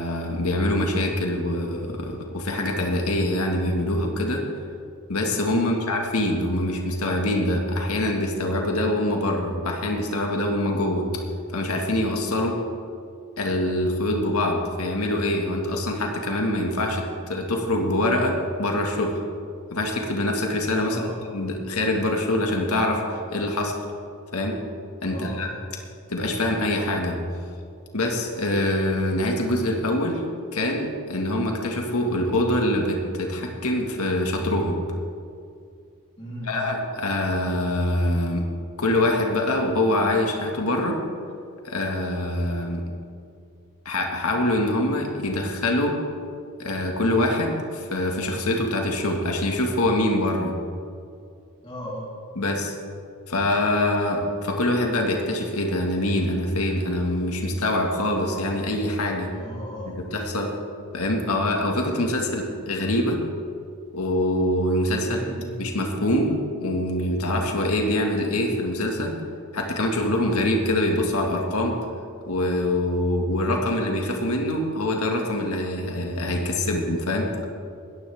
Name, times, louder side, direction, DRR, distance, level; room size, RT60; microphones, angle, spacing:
voice 1, 0.0-4.4 5.1-11.1 11.5-12.6 13.4-19.2 19.7-21.0 21.3-23.8 24.3-24.6 25.0-25.5 26.1-27.2 27.9-30.2 30.5-34.8 36.5-38.4 38.8-41.0 41.6-42.8 43.9-46.0 46.6-50.6 52.4-52.7 53.3-59.3 59.9-60.5 60.9-63.2 63.9-65.2 65.6-66.4 66.6-69.2 69.5-71.8 72.3-77.3, left 1 dB, 80° left, 1 dB, 1.9 m, -24 dB
voice 2, 5.6-6.0 20.8-21.3 25.1-25.6 36.2-36.6 51.6-52.1 59.3-60.0 65.0-65.6, equal, 25° left, -5 dB, 3.7 m, -36 dB
20.0 x 14.5 x 3.6 m, 2.4 s
head